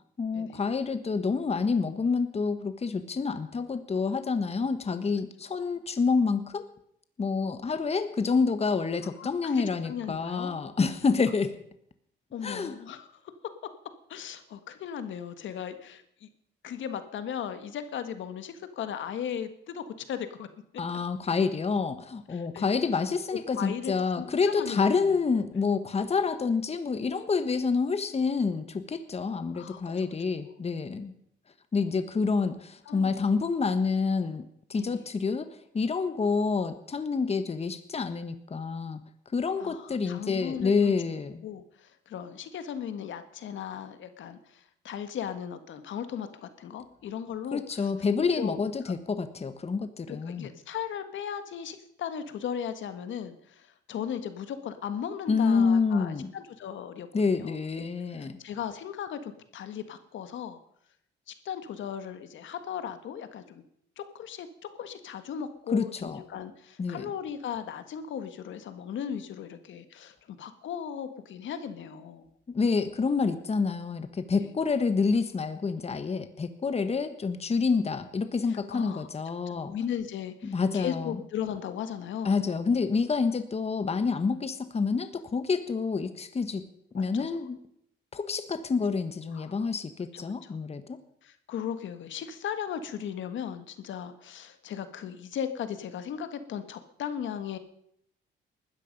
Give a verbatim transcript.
어 네네. 과일을 또 너무 많이 먹으면 또 그렇게 좋지는 않다고 또 하잖아요. 자기 그쵸. 손 주먹만큼 뭐 하루에 그 정도가 원래 아 그게 적정량인가요? 적정량이라니까. 네. 어머. 어 큰일 났네요. 제가 이 그게 맞다면 이제까지 먹는 식습관을 아예 뜯어 고쳐야 될 것 같네요. 아 과일이요? 어 네. 과일이 꼭 맛있으니까 과일을 진짜 진짜 그래도 많이 먹어요. 다른 네. 뭐 과자라든지 뭐 이런 거에 비해서는 훨씬 좋겠죠, 아 아무래도 그쵸, 그쵸. 과일이. 네. 근데 이제 그런 정말 참 당분 많은 디저트류 이런 거 참는 게 되게 쉽지 않으니까 그런 아 것들 인제 당분을 또 네. 줄이고 그런 식에 섬유 있는 야채나 약간 달지 않은 어떤 방울토마토 같은 거 이런 걸로 그렇죠. 배불리 오히려 먹어도 그러니까 될 것 같아요, 그런 그러니까 이게 것들은. '살을 빼야지 식단을 조절해야지.' 하면은 저는 이제 무조건 안 먹는다가 음. 식단 조절이었거든요. 근데 네네. 제가 생각을 좀 달리 바꿔서 식단 조절을 이제 하더라도 약간 좀 쪼끔씩, 쪼끔씩 자주 먹고 좀 그렇죠. 약간 네. 칼로리가 낮은 거 위주로 해서 먹는 위주로 이렇게 좀 바꿔 보긴 해야겠네요. 왜 그런 말 있잖아요. 이렇게 네. "백고래를 늘리지 말고 인제 아예 백고래를 좀 줄인다." 이렇게 생각하는 아 그쵸, 그쵸. 거죠. 위는 이제 계속 맞아요. 늘어난다고 하잖아요. 맞아요. 근데 위가 인제 또 많이 안 먹기 시작하면은 또 거기에 또 맞춰서. 익숙해지면은 폭식 같은 거를 인제 좀 예방할 수 그쵸, 있겠죠, 그쵸. 아무래도? 그러게요. 그 식사량을 줄이려면 진짜 제가 그 이제까지 제가 생각했던 적당량의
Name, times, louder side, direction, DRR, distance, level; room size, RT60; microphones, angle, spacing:
voice 1, 0.2-6.7 7.2-11.6 12.4-12.8 20.8-31.1 31.7-34.4 34.7-35.5 35.7-39.0 39.3-41.4 47.5-50.5 55.3-56.3 57.1-58.4 65.7-66.2 66.8-67.1 72.5-79.7 80.4-81.2 82.2-86.7 86.9-87.6 88.1-91.0, left 4 dB, 30° left, 10 dB, 1.3 m, -28 dB
voice 2, 9.0-10.5 12.3-13.2 14.1-16.3 16.6-20.5 22.3-22.8 23.3-25.2 29.5-29.8 32.8-33.2 34.7-35.0 39.6-40.9 41.4-47.9 48.4-48.6 48.8-48.9 50.1-57.9 58.2-60.6 61.3-63.6 64.0-64.5 64.8-72.3 74.4-74.5 78.5-79.1 79.4-82.3 87.0-87.3 89.3-89.5 90.1-90.6 91.2-97.6, left 8 dB, 70° left, 10 dB, 1.6 m, -37 dB
19.5 x 13.0 x 5.3 m, 0.71 s
cardioid pair, 90°, 20 cm